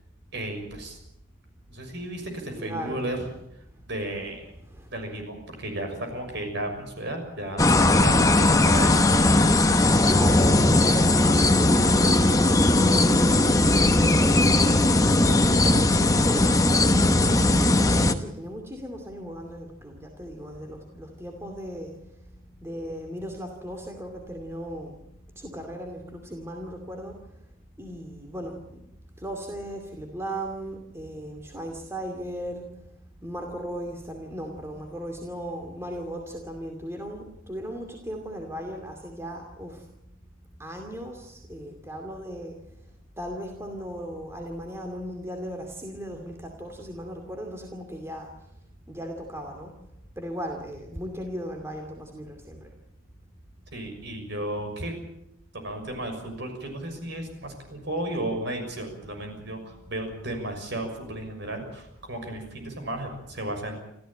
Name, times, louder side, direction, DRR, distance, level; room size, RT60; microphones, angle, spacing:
voice 1, 0.3-1.0 1.7-3.2 3.9-4.4 4.9-9.2 53.7-54.9 55.6-63.8, right 1 dB, 55° right, 5 dB, 6.4 m, -34 dB
voice 2, 2.5-3.1 10.0-11.3 11.7-13.4 14.0-21.9 22.6-24.9 25.4-27.1 27.8-28.6 29.2-32.6 33.2-39.8 40.6-42.5 43.2-48.3 48.9-49.7 50.2-52.7, equal, 10° right, 4 dB, 2.5 m, -37 dB
sound 1, 7.6-18.1, left 2 dB, 15° left, 1.0 m, -19 dB
27.0 x 14.5 x 8.9 m, 0.80 s
head